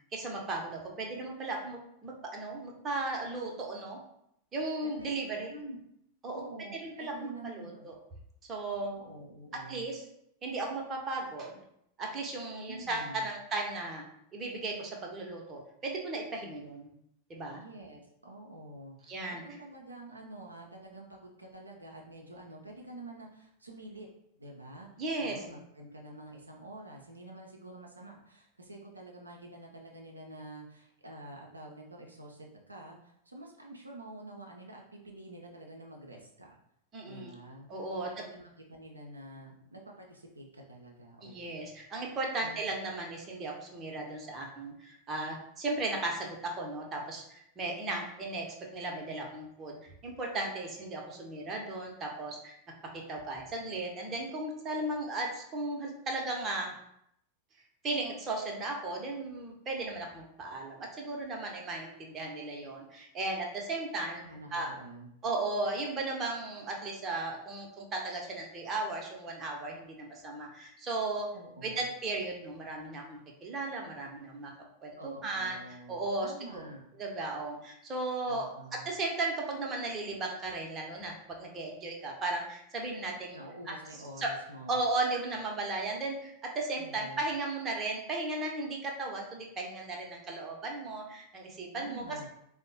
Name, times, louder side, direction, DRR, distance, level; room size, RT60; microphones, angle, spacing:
voice 1, 0.1-4.0 4.5-5.5 6.2-6.4 6.7-7.9 8.5-8.9 9.7-10.0 10.4-11.5 12.0-14.1 14.3-16.9 17.3-17.6 19.1-19.4 25.0-25.4 36.9-37.3 37.7-38.1 41.2-48.5 48.7-52.5 52.9-56.7 57.8-64.2 64.5-64.7 65.2-71.3 71.6-74.5 74.8-75.6 75.9-76.6 77.0-83.4 83.7-83.8 84.2-84.3 84.7-92.3, right 2 dB, 25° right, 0 dB, 0.6 m, -36 dB
voice 2, 5.5-5.8 6.3-7.9 8.8-9.8 12.7-13.3 17.5-24.1 24.4-24.9 25.2-36.6 37.1-37.7 38.0-41.7 42.4-42.6 64.2-65.1 71.3-71.9 75.0-76.8 78.3-78.9 83.3-84.8 86.8-87.2 91.7-92.2, right 1 dB, 80° right, 0 dB, 0.4 m, -48 dB
3.4 x 2.1 x 2.6 m, 0.75 s
figure-of-eight pair, 90°, 0 cm